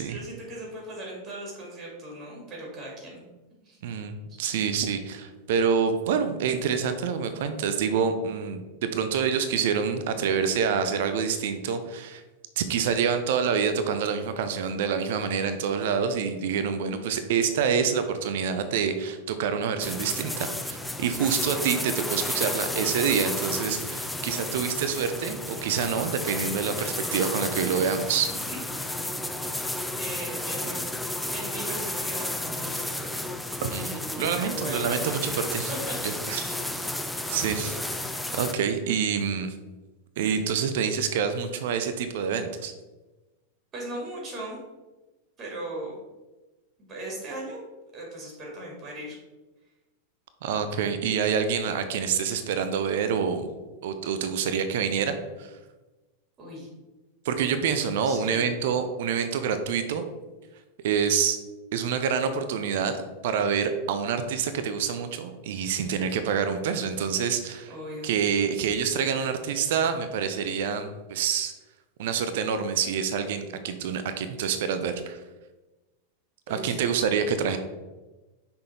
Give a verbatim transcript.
Yo siento que eso puede pasar en todos los conciertos, ¿no? Pero cada quien. Mm, sí, sí. Pero bueno, es interesante lo que me cuentas. Digo, mm, de pronto ellos quisieron atreverse a hacer algo distinto. Quizá llevan toda la vida tocando la misma canción de la misma manera en todos lados y dijeron, bueno, pues esta es la oportunidad de tocar una versión distinta. Y justo a ti te tocó escucharla ese día. Entonces, quizá tuviste suerte o quizá no, dependiendo de la perspectiva con la que lo veamos. Eh, en, en mi perspectiva, Lo lamento, lo lamento mucho por ti. Sí. Ok, y, mm, y entonces me dices que vas mucho a ese tipo de eventos. pues no mucho, pero este año, eh, pues espero también poder ir. Ah, ok, ¿y hay alguien a quien estés esperando ver o, o, o te gustaría que viniera? Uy, Porque yo pienso, no ¿no? Un sé. evento, un evento gratuito es, es una gran oportunidad para ver a un artista que te gusta mucho y sin tener que pagar un peso. Entonces, Obvio. que, que ellos traigan un artista me parecería pues, una suerte enorme si es alguien a quien tú, a quien tú esperas ver. ¿A quién te Uy, gustaría que traen?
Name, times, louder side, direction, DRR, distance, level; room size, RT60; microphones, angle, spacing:
voice 1, 0.0-3.2 3.6-3.8 28.3-28.6 30.0-30.8 31.3-33.1 34.3-35.9 43.7-44.6 45.4-45.9 46.8-47.6 47.9-49.2 56.4-56.7 57.9-58.5 67.7-68.1 76.5-76.8, right 1 dB, 25° right, -2 dB, 2.0 m, -38 dB
voice 2, 3.8-12.2 12.6-28.3 33.6-35.7 36.0-36.6 37.3-38.1 38.3-39.5 40.2-42.7 50.4-53.5 53.8-55.5 57.2-60.0 60.8-61.4 61.7-62.9 63.2-67.7 68.0-71.5 72.0-75.2 76.5-77.6, right 6 dB, 55° right, 9 dB, 0.5 m, -27 dB
sound 1, 19.8-38.5, left 1 dB, 5° left, 0.4 m, -32 dB
6.0 x 3.8 x 4.2 m, 1.1 s
figure-of-eight pair, 90°, 0 cm